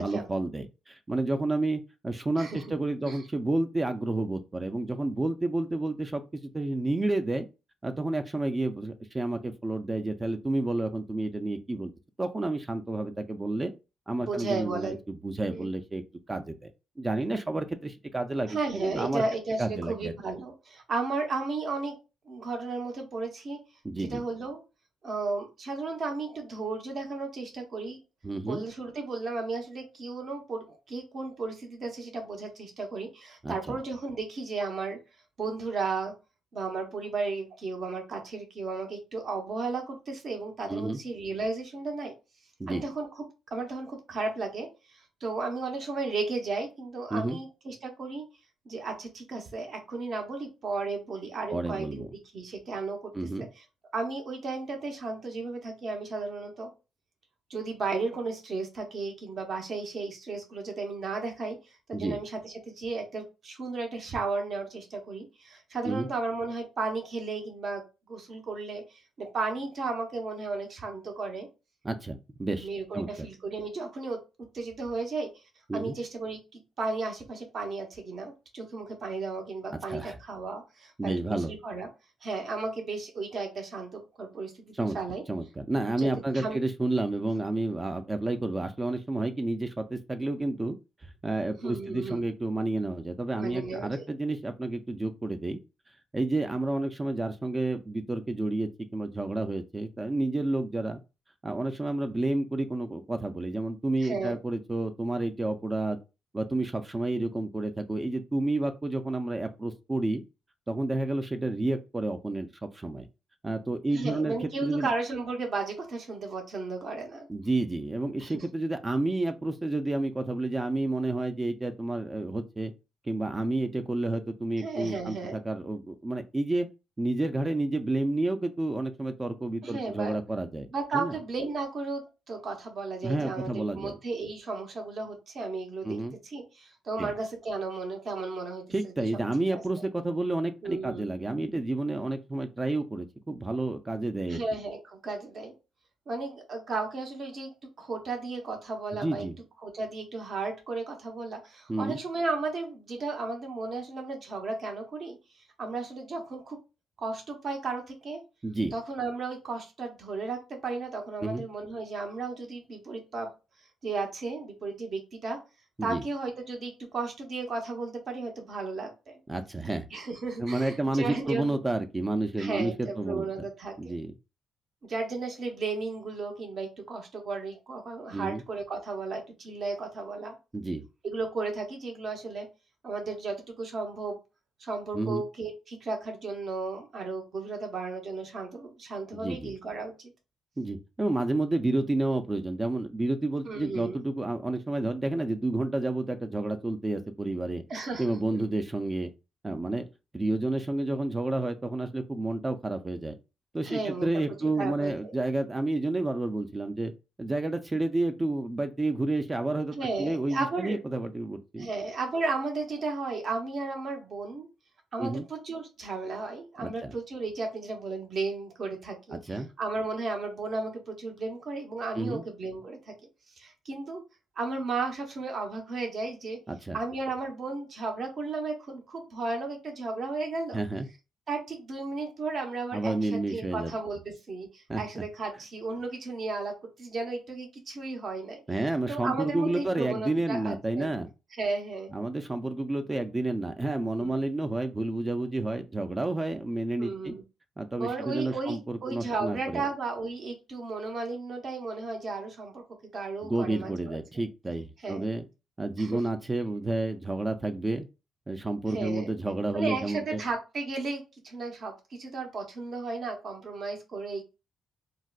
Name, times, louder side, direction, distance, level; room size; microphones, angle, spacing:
voice 1, 0.0-6.2 6.5-7.5 7.8-11.9 12.2-13.7 14.1-16.0 16.3-16.7 17.0-19.2 19.6-20.1 23.8-24.2 28.2-28.6 33.4-33.8 40.7-41.0 42.6-42.8 47.1-47.4 51.5-52.1 53.1-53.5 61.9-62.2 65.8-66.1 71.8-72.7 72.9-73.1 75.7-76.0 79.9-80.1 81.0-81.5 84.7-85.0 85.3-90.8 91.2-95.6 96.1-101.0 101.4-106.0 106.3-110.2 110.7-112.5 112.7-113.1 113.4-114.9 117.3-122.7 123.1-126.7 127.0-130.7 130.9-131.1 133.0-133.9 135.8-136.1 137.0-137.1 138.7-144.4 149.0-149.4 151.7-152.0 158.4-158.7 161.2-161.4 165.8-166.0 169.3-169.9 170.4-173.3 173.8-174.1 178.1-178.4 180.5-180.8 184.9-185.2 189.1-189.5 190.6-197.6 198.0-199.1 199.4-199.8 200.1-203.2 203.5-206.9 207.2-211.7 215.0-215.2 216.6-216.9 219.1-219.5 222.0-222.2 226.5-226.8 230.5-230.9 232.7-233.7 234.7-234.8 238.5-241.1 241.9-247.1 247.6-249.6 253.2-255.2 255.6-257.9 258.3-260.2, right 2 dB, 20° right, 0.5 m, -30 dB
voice 2, 14.2-15.0 15.5-15.7 18.5-22.0 22.3-23.6 24.1-24.6 25.0-28.0 28.5-35.0 35.4-36.1 36.5-42.1 42.7-43.2 43.5-44.7 45.2-48.2 48.7-52.1 52.3-53.1 53.4-53.5 53.9-56.7 57.5-61.6 61.9-71.5 72.6-74.2 74.5-75.3 75.7-81.9 82.2-85.2 86.0-86.6 91.6-92.2 93.4-94.1 104.0-104.4 113.9-117.3 118.2-118.4 124.6-125.4 129.6-130.2 130.7-136.0 136.2-138.9 139.5-139.6 140.6-141.1 144.3-145.5 146.1-149.2 149.6-155.2 155.6-156.6 157.0-158.2 158.7-163.3 163.8-165.4 165.8-169.2 169.9-171.6 172.4-173.9 174.8-180.4 181.0-182.5 182.8-184.2 184.6-189.9 193.4-194.0 197.7-198.2 203.6-204.1 204.4-205.1 209.8-210.8 211.6-214.5 214.9-222.9 223.4-224.0 224.4-226.4 226.7-230.6 231.3-234.0 234.3-238.4 238.9-240.9 241.4-241.9 244.0-244.2 246.8-247.2 247.7-252.6 252.9-254.0 254.8-255.0 255.8-256.0 258.7-259.1 259.5-264.2, right 3 dB, 50° right, 1.0 m, -34 dB
3.9 x 2.2 x 2.4 m
cardioid pair, 90°, 0 cm